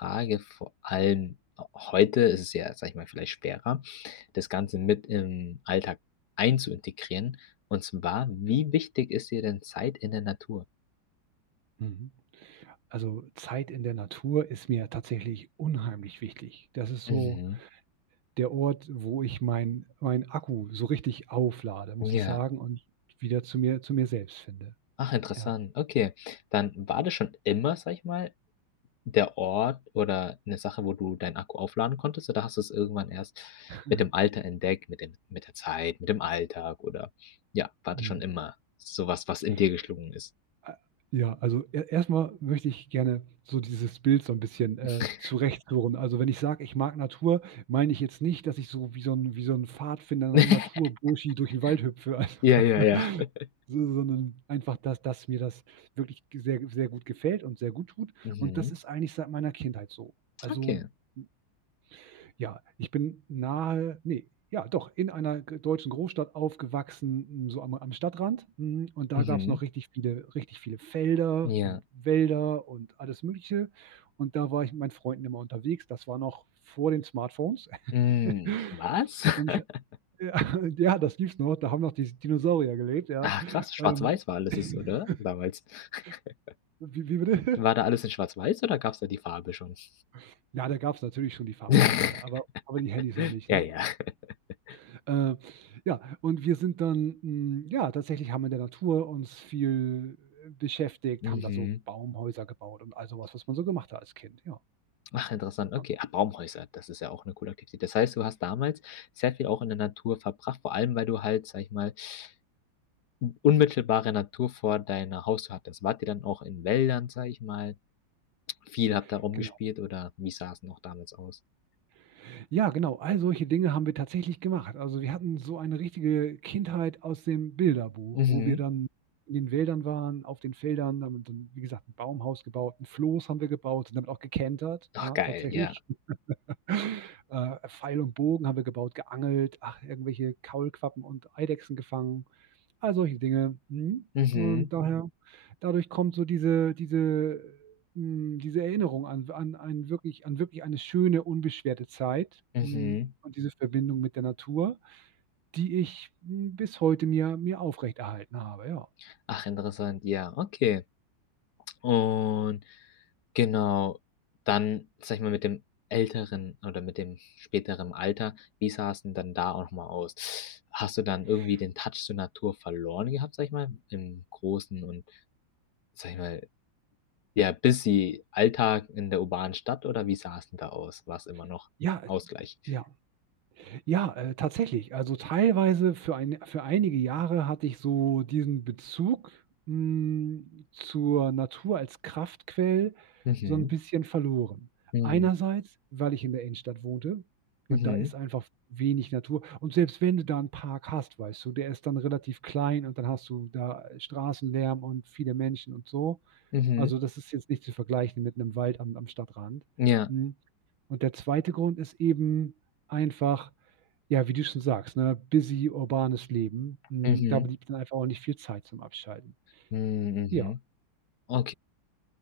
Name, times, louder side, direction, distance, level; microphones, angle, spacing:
voice 1, 0.0-6.0 6.4-10.6 17.1-17.6 22.0-22.4 25.0-28.3 29.1-38.5 38.8-40.3 45.0-45.3 50.3-50.7 51.6-51.7 52.4-53.3 58.2-58.7 60.5-60.9 69.2-69.6 71.4-71.8 77.9-79.6 83.2-86.3 87.6-89.9 91.7-92.2 93.2-94.1 94.7-94.8 101.2-101.8 105.1-107.5 107.8-112.3 113.2-117.7 118.7-121.4 128.2-128.6 134.9-135.7 144.1-144.7 152.5-153.1 159.0-160.8 161.8-162.8 163.3-164.0 164.5-165.6 165.9-175.0 176.0-176.4 177.4-181.6 182.1-182.5 193.3-193.7 194.9-195.3 197.7-198.1 206.5-206.9 209.8-210.1 217.0-217.5 219.7-220.6 221.3-221.5, left 10 dB, 60° left, 1.6 m, -29 dB
voice 2, 11.8-17.8 18.4-22.8 23.2-24.7 25.4-25.5 33.7-34.0 37.9-38.1 40.6-40.8 41.1-52.4 52.9-53.2 53.7-60.1 60.4-60.8 61.2-61.3 61.9-64.3 64.5-71.8 72.1-77.9 78.2-78.9 79.4-79.6 80.2-84.1 84.5-85.2 86.0-86.2 86.8-87.6 90.1-91.7 92.3-93.6 94.7-104.6 119.4-119.5 122.0-128.9 129.3-135.8 136.7-142.5 142.8-144.0 144.3-153.0 153.2-155.1 155.5-158.9 171.4-171.5 181.8-182.1 182.7-182.9 183.6-189.4 189.7-194.6 195.0-197.2 197.7-206.4 206.8-209.6 210.1-210.3 210.9-212.5 212.9-213.5 214.1-219.6 220.3-220.5, right 10 dB, 85° right, 2.1 m, -30 dB
omnidirectional pair, 2.2 m